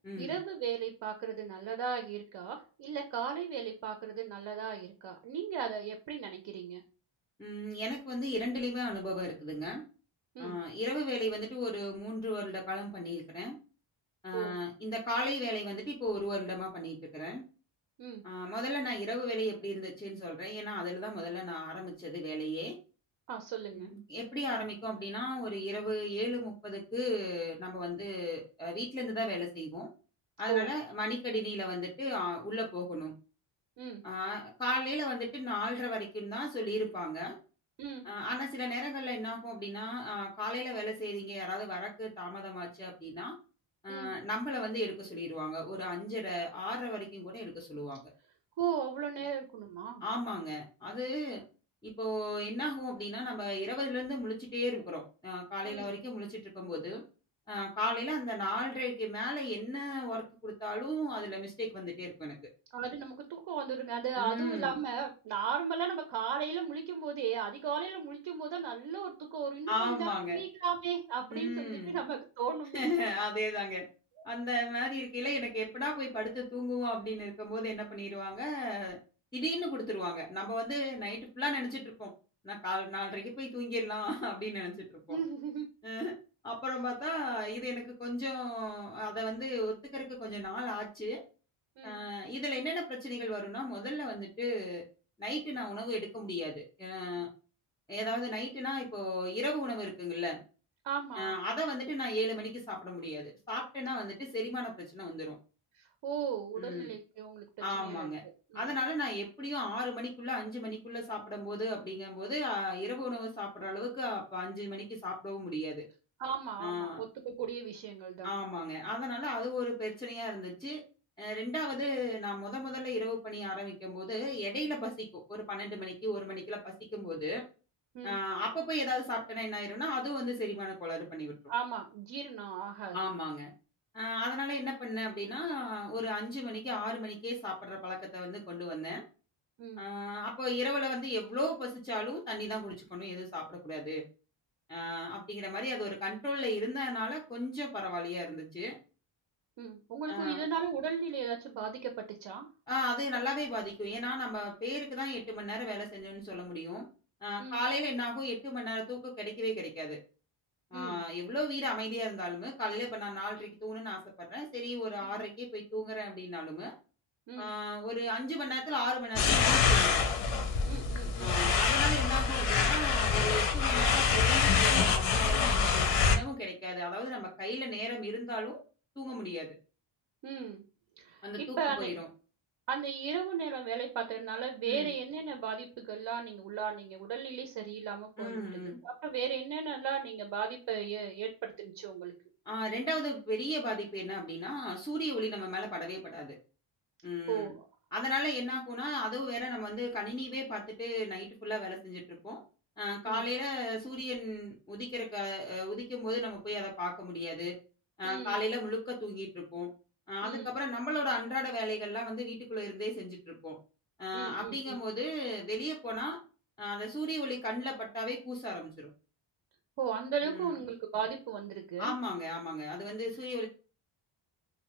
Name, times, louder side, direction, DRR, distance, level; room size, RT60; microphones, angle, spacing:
voice 1, 0.2-6.8 10.4-10.6 14.3-14.6 18.0-18.2 23.3-23.9 30.5-30.7 33.8-34.0 37.8-38.1 43.9-44.1 48.6-50.0 55.6-55.9 62.7-72.9 85.1-85.7 91.8-92.0 100.8-101.4 106.0-107.5 107.7-108.1 108.5-108.7 116.2-118.3 127.9-128.1 131.5-133.0 139.6-139.8 149.6-152.5 157.4-157.6 160.7-161.0 167.3-167.5 170.6-171.6 180.2-180.6 181.0-181.9 182.7-192.1 197.3-197.6 203.1-203.2 208.0-208.4 210.2-210.5 214.1-214.8 219.8-221.9, right 8 dB, 60° right, 5 dB, 0.5 m, -36 dB
voice 2, 7.4-9.8 10.4-13.6 14.2-17.4 18.2-22.8 23.7-29.9 30.4-33.1 34.0-37.4 38.0-43.3 43.8-48.0 50.0-51.4 51.8-57.0 57.5-62.4 64.2-64.7 69.7-70.4 71.3-72.0 72.7-73.9 74.2-79.0 79.3-82.1 82.4-85.2 85.8-86.2 86.4-91.2 91.8-94.8 95.2-97.3 97.9-100.4 101.1-105.4 106.6-106.9 107.6-108.2 108.5-115.8 116.6-117.0 118.2-120.8 121.2-127.4 128.0-131.3 132.9-133.5 133.9-139.0 139.8-144.0 144.7-148.8 150.1-150.5 152.7-156.9 157.2-160.0 160.7-166.7 167.4-170.0 171.2-178.6 179.0-179.5 181.2-182.1 184.6-184.9 188.2-188.8 192.5-196.4 197.0-197.5 197.9-202.4 202.8-207.6 208.0-209.7 210.1-213.6 214.0-216.2 216.6-218.9 220.2-220.5 221.8-223.5, left 1 dB, 10° left, -1 dB, 0.3 m, -36 dB
sound 1, 169.2-176.2, left 5 dB, 85° left, 0.6 m, -26 dB
2.8 x 2.1 x 2.9 m, 0.35 s
wide cardioid pair, 155°, 50 cm